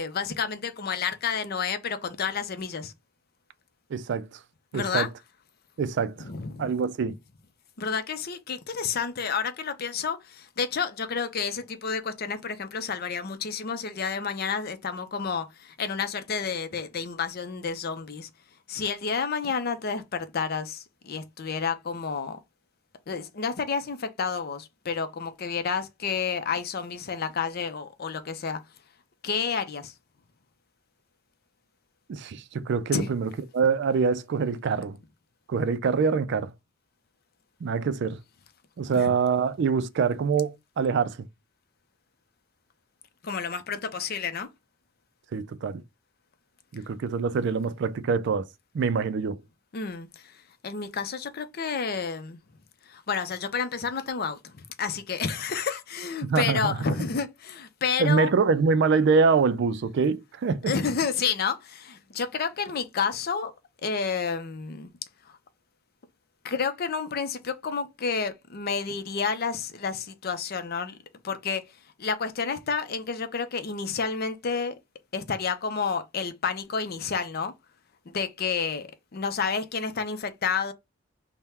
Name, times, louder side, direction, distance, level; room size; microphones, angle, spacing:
voice 1, 0.0-2.9 4.7-5.1 6.2-6.7 7.8-18.3 18.7-22.4 23.1-28.6 29.2-29.9 32.9-33.1 38.9-39.1 43.2-44.5 49.7-50.3 50.6-52.4 52.9-58.3 60.7-63.5 63.8-64.9 66.4-71.0 71.2-71.6 72.0-74.7 75.1-77.5 78.1-80.7, left 5 dB, 50° left, 0.5 m, -30 dB
voice 2, 3.9-4.4 4.7-5.1 5.8-6.2 6.6-7.2 32.1-35.0 35.5-36.5 37.6-38.2 38.8-41.2 45.3-45.8 46.7-48.5 48.7-49.4 56.2-56.7 58.0-60.7, right 5 dB, 60° right, 0.3 m, -25 dB
3.6 x 2.1 x 4.2 m
head